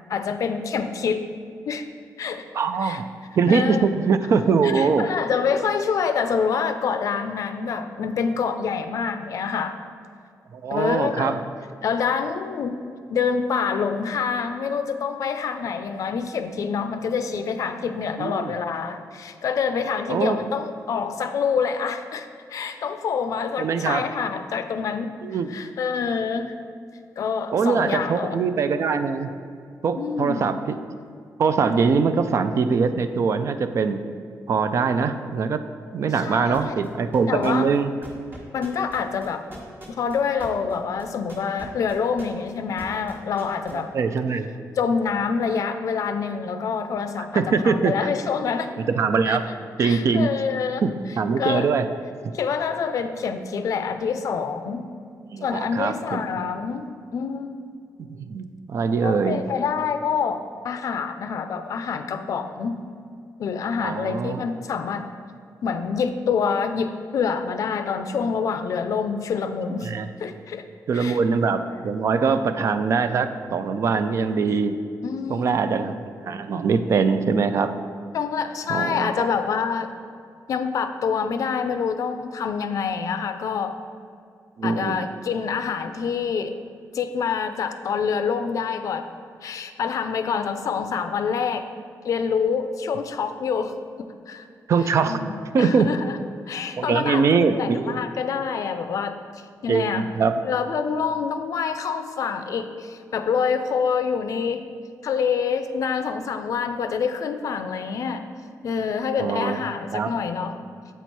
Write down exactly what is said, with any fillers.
อาจจะเป็นเข็มทิศอ๋อเข็มทิศโอ้โหอาจจะไม่ค่อยช่วยแต่สมมติว่าเกาะล้างนั้นแบบมันเป็นเกาะใหญ่มากเนี้ยค่ะอ๋อครับแล้วดันเดินป่าหลงทางไม่รู้จะต้องไปทางไหนอย่างน้อยมีเข็มทิศเนาะมันก็จะชี้ไปทางทิศเหนือตลอดเวลาก็เดินไปทางทิศเดียวมันต้องออกสักรูเลยอะต้องโผล่มาสักชายหาดจากตรงนั้นเออก็สองอย่างพกอันนี้ไปก็ได้นะพกโทรศัพท์โทรศัพท์อย่างนี้มันก็ฝัง จี พี เอส ในตัวน่าจะเป็นพอได้นะแล้วก็ไม่หนักมากเนาะติดไอโฟนสักอันนึงมันก็อาจจะแบบพอด้วยเราแบบว่าสมมติว่าเรือร่มอย่างนี้ใช่ไหมเราอาจจะแบบจมน้ำระยะเวลาหนึ่งแล้วก็โทรศัพท์อาจจะพังไปแล้วในช่วงนั้นมันจะพังไปแล้วจริงๆหาไม่เจอด้วยคิดว่าน่าจะเป็นเข็มทิศแหละอันที่สองส่วนอันที่สามอะไรดีเอ่ยเป็นไปได้ก็อาหารนะคะแบบอาหารกระป๋องหรืออาหารอะไรที่มันสามารถเหมือนหยิบตัวหยิบเผื่อมาได้ตอนช่วงระหว่างเรือล่มชุลมุนชุลมุนแบบอย่างน้อยก็ประทังได้สักสองสามวันก็ยังดีช่วงแรกอาจจะหาไม่เป็นใช่ไหมครับช่วงแรกใช่อาจจะแบบว่ายังปรับตัวไม่ได้ไม่รู้ต้องทำยังไงนะคะก็อาจจะกินอาหารที่จิกมาจากตอนเรือล่มได้ก่อนประทังไปก่อนสักสองสามวันแรกเรียนรู้ช่วงช็อกอยู่ช่วงช็อกตอนนั้นมีแต่มากก็ได้อะแบบว่ายังไงอะเราเพิ่งล่มต้องว่ายเข้าฝั่งอีกแบบลอยคออยู่ในทะเลนานสองสามวันกว่าจะได้ขึ้นฝั่งอะไรเงี้ยเออถ้าเกิดได้อาหารสักหน่อยเนาะ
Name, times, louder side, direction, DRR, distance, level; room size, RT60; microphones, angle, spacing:
voice 1, 0.1-1.3 1.7-1.9 2.2-2.5 2.8-3.0 3.5-3.9 4.6-9.8 10.7-11.3 11.8-12.8 13.1-25.1 25.5-26.5 27.2-28.4 29.9-30.6 36.2-36.8 37.3-37.7 38.5-39.4 40.0-43.9 44.8-48.7 49.3-50.8 51.4-51.7 52.3-54.8 55.4-56.9 57.1-57.6 59.0-60.4 60.6-62.8 63.4-65.1 65.6-69.9 70.2-70.6 70.9-71.2 72.2-72.3 75.0-75.8 78.1-79.9 80.5-83.8 84.6-86.5 86.9-89.1 89.4-91.6 92.0-93.7 94.3-94.5 95.1-96.2 96.5-100.1 100.4-104.7 105.0-108.2 108.6-110.6, left 6 dB, 60° left, 9 dB, 0.4 m, -26 dB
voice 2, 2.5-3.1 3.4-5.1 10.5-11.4 18.2-18.5 20.1-20.4 23.6-24.0 25.2-25.6 27.5-29.3 29.8-30.8 31.4-34.0 34.5-35.6 35.9-37.9 43.7-44.5 47.3-47.9 48.9-49.4 49.8-50.3 50.8-51.9 55.3-56.2 58.2-59.4 63.8-64.4 69.8-70.1 70.9-74.8 75.3-75.9 76.2-77.7 78.7-79.3 84.6-85.0 94.7-95.2 95.5-95.9 96.8-98.0 99.7-100.3 109.2-109.6 109.9-110.1, right 5 dB, 50° right, 9 dB, 0.4 m, -22 dB
sound 1, 36.5-36.9 37.1-37.8 38.0-43.7, right 1 dB, 35° right, 1.2 m, -42 dB
8.0 x 4.3 x 4.6 m, 2.3 s
wide cardioid pair, 165°, 6 cm